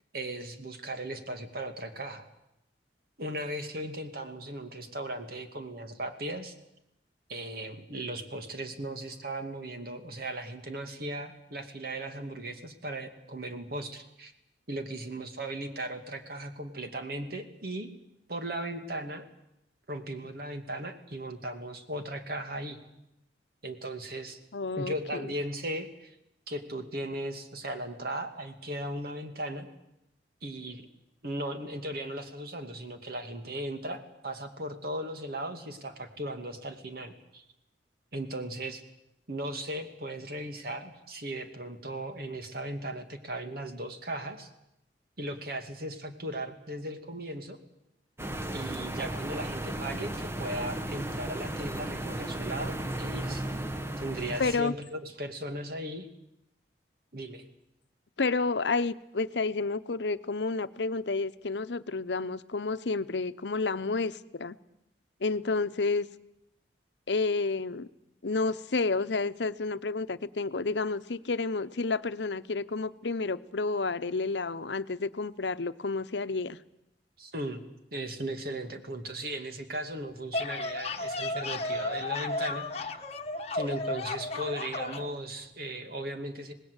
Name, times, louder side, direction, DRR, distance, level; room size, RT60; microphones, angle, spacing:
voice 1, 0.1-2.3 3.2-6.5 7.3-14.3 14.7-17.9 18.3-19.2 19.9-22.8 23.6-24.4 24.8-26.2 26.5-29.7 30.4-30.9 31.2-37.4 38.1-38.8 39.3-44.5 45.2-47.6 48.5-53.4 54.0-56.1 57.1-57.4 77.2-77.6 77.9-82.9 83.5-86.5, right 1 dB, 60° right, 7 dB, 2.4 m, -37 dB
voice 2, 24.5-25.2 54.4-54.7 58.2-64.6 65.2-66.1 67.1-67.9 68.2-76.6, left 3 dB, 80° left, 12 dB, 0.8 m, -30 dB
sound 1, 48.2-54.6, right 1 dB, 15° right, 1.1 m, -35 dB
sound 2, 80.1-85.1, left 2 dB, 35° left, 1.3 m, -33 dB
26.0 x 19.5 x 8.2 m, 0.85 s
head